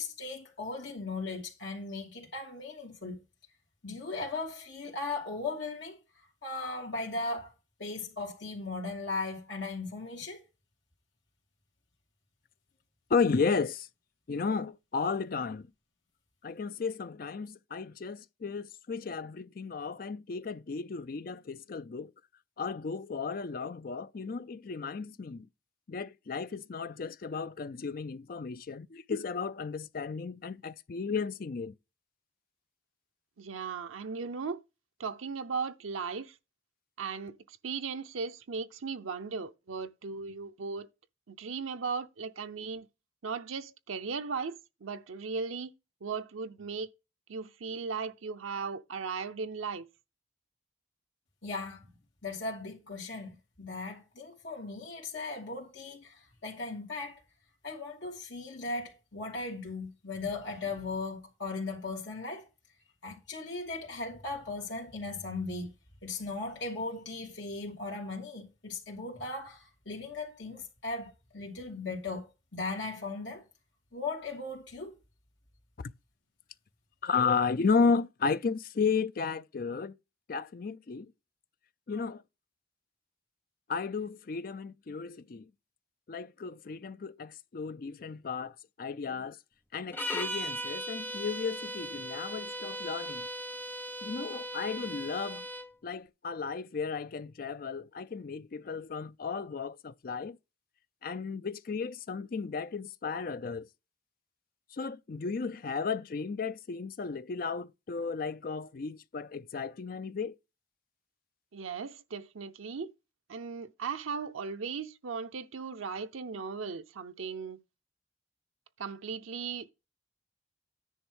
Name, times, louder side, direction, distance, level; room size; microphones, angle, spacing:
voice 1, 0.0-3.2 3.8-6.0 6.4-7.5 7.8-10.4 51.4-51.9 52.2-57.2 57.6-62.5 63.0-65.7 66.0-73.4 73.9-74.9, left 3 dB, 60° left, 2.8 m, -38 dB
voice 2, 13.1-13.9 14.3-15.7 16.4-22.1 22.6-25.5 25.9-31.7 77.0-79.9 80.3-81.1 81.9-82.2 83.7-85.5 86.1-89.4 89.7-93.3 94.0-95.5 95.8-100.4 101.0-103.7 104.7-110.4, left 5 dB, 45° left, 0.4 m, -34 dB
voice 3, 33.4-34.6 35.0-36.4 37.0-40.9 41.3-42.9 43.2-45.7 46.0-46.9 47.3-49.9 111.5-112.9 113.3-117.6 118.8-119.7, right 5 dB, 85° right, 0.6 m, -37 dB
sound 1, 89.9-95.7, equal, 10° left, 0.8 m, -38 dB
10.0 x 3.4 x 6.2 m
head